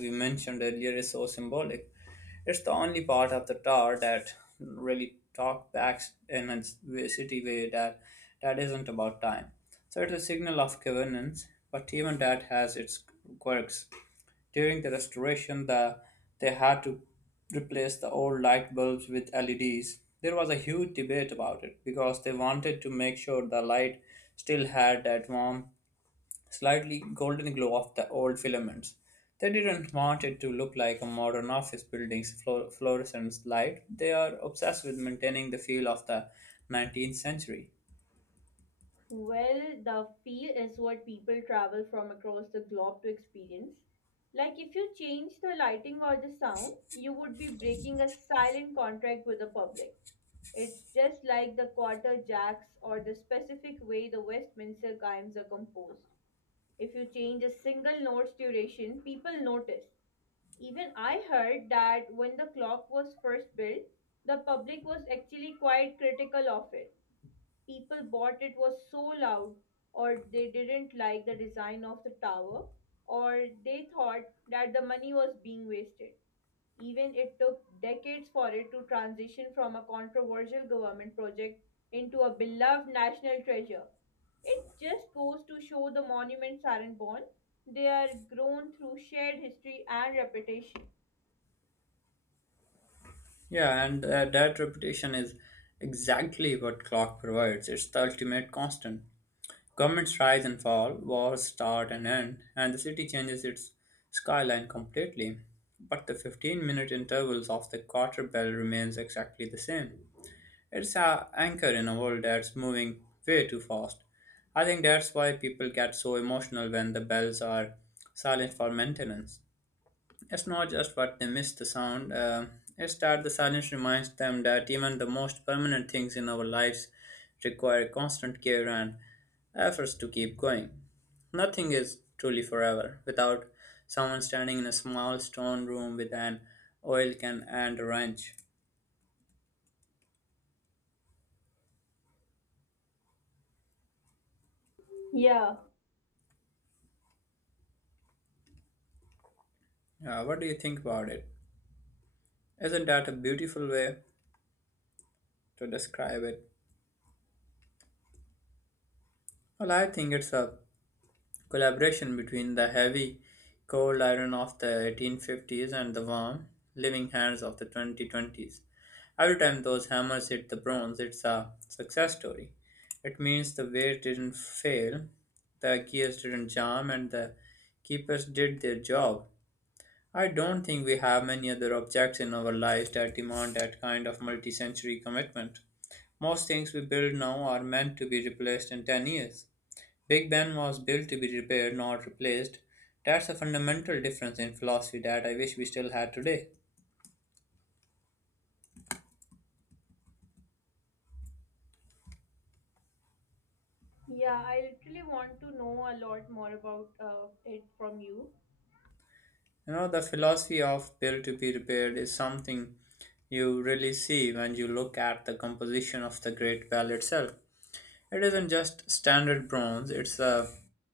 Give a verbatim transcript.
we mentioned earlier is so symbolic. It's the only part of the tower that really talk back in a way- city way that that isn't about time. So it's a signal of governance, but even that has its quirks. During the restoration, the, they had to replace the old light bulbs with L E Ds. There was a huge debate about it because they wanted to make sure the light still had that warm, slightly golden glow of the old filaments. They didn't want it to look like a modern office building's fluor- fluorescent light. They are obsessed with maintaining the feel of the nineteenth century. Well, the feel is what people travel from across the globe to experience. Like if you change the lighting or the sound, you would be breaking a silent contract with the public. It's just like the quarter jacks or the specific way the Westminster chimes are composed. If you change a single note's duration, people notice. Even I heard that when the clock was first built, the public was actually quite critical of it. People bought it was so loud, or they didn't like the design of the tower, or they thought that the money was being wasted. Even it took decades for it to transition from a controversial government project into a beloved national treasure. It just goes to show the monuments aren't born, they are grown through shared history and reputation. Yeah, and uh, that reputation is exactly what clock provides. It's the ultimate constant. Governments rise and fall, wars start and end, and the city changes its skyline completely. But the fifteen minute intervals of the quarter bell remains exactly the same. It's an anchor in a world that's moving way too fast. I think that's why people get so emotional when the bells are silent for maintenance. It's not just what they miss the sound, uh, it's that the silence reminds them that even the most permanent things in our lives require constant care and efforts to keep going. Nothing is truly forever without someone standing in a small stone room with an oil can and a wrench. Yeah. Uh, what do you think about it? Isn't that a beautiful way to describe it? Well, I think it's a collaboration between the heavy, cold iron of the eighteen fifties and the warm, living hands of the twenty twenties. Every time those hammers hit the bronze, it's a success story. It means the weight didn't fail, the gears didn't jam, and the keepers did their job. I don't think we have many other objects in our lives that demand that kind of multi century commitment. Most things we build now are meant to be replaced in ten years. Big Ben was built to be repaired, not replaced. That's a fundamental difference in philosophy that I wish we still had today. Yeah, I literally want to know a lot more about uh, it from you. You know, the philosophy of built to be repaired is something you really see when you look at the composition of the Great Bell itself. It isn't just standard bronze, it's a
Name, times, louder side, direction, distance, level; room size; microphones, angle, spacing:
voice 1, 0.0-5.1 5.4-9.5 10.0-11.4 11.7-13.0 13.2-14.0 14.5-16.0 16.4-17.0 17.5-20.0 20.2-25.6 26.5-28.9 29.4-37.6 47.6-47.9 93.5-99.0 99.8-103.7 104.1-105.4 105.9-110.4 110.7-112.9 113.3-113.9 114.5-117.7 118.2-119.4 120.3-122.5 122.8-129.0 129.5-130.8 131.3-136.4 136.8-138.3 150.0-151.2 152.6-154.0 155.6-156.4 159.6-160.5 161.5-163.2 163.7-166.4 166.8-168.5 168.8-171.5 171.8-172.5 173.0-175.1 175.6-177.3 177.9-179.2 180.1-185.5 185.9-189.4 189.8-192.5 193.0-196.4 209.7-212.7 213.3-217.3 217.7-220.6, left 1 dB, 10° left, 0.4 m, -31 dB
voice 2, 39.1-43.7 44.3-49.9 50.5-55.9 56.8-59.8 60.6-63.8 64.2-66.9 67.7-69.5 69.9-72.6 73.1-76.1 76.8-81.5 81.9-83.9 84.4-87.3 87.7-90.8 144.9-145.6 204.1-208.3, left 4 dB, 85° left, 0.7 m, -33 dB
7.6 x 2.8 x 2.4 m
head